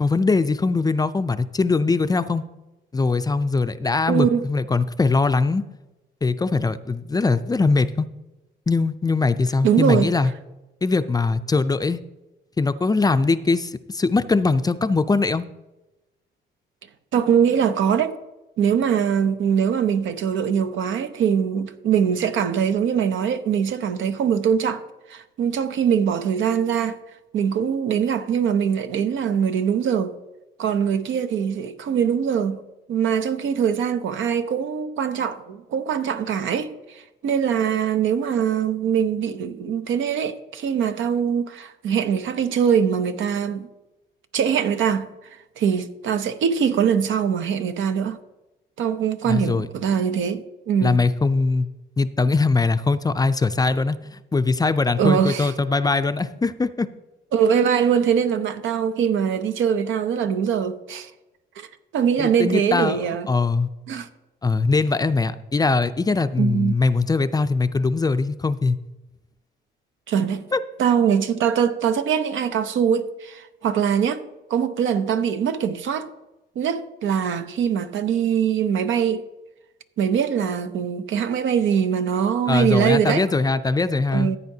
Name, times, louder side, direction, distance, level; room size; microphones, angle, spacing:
voice 1, 0.0-2.4 2.9-5.6 6.2-8.1 8.7-10.3 10.8-12.0 12.6-15.5 49.2-49.7 50.8-51.7 52.0-56.9 62.2-63.0 63.3-63.7 64.4-68.8 70.5-70.6 82.5-84.3, left 3 dB, 20° left, 0.4 m, -21 dB
voice 2, 4.1-4.4 9.6-10.1 17.1-18.2 18.6-24.8 25.1-27.0 27.3-30.1 30.6-32.6 32.9-43.7 44.3-45.1 45.6-48.2 48.8-51.0 55.0-55.5 57.3-61.1 61.6-61.7 61.9-63.3 63.9-64.1 66.4-66.7 70.1-70.4 70.8-74.2 74.5-76.1 76.6-79.2 80.0-83.3 84.1-84.4, right 7 dB, 75° right, 0.7 m, -22 dB
15.0 x 8.6 x 2.8 m
cardioid pair, 90°, 20 cm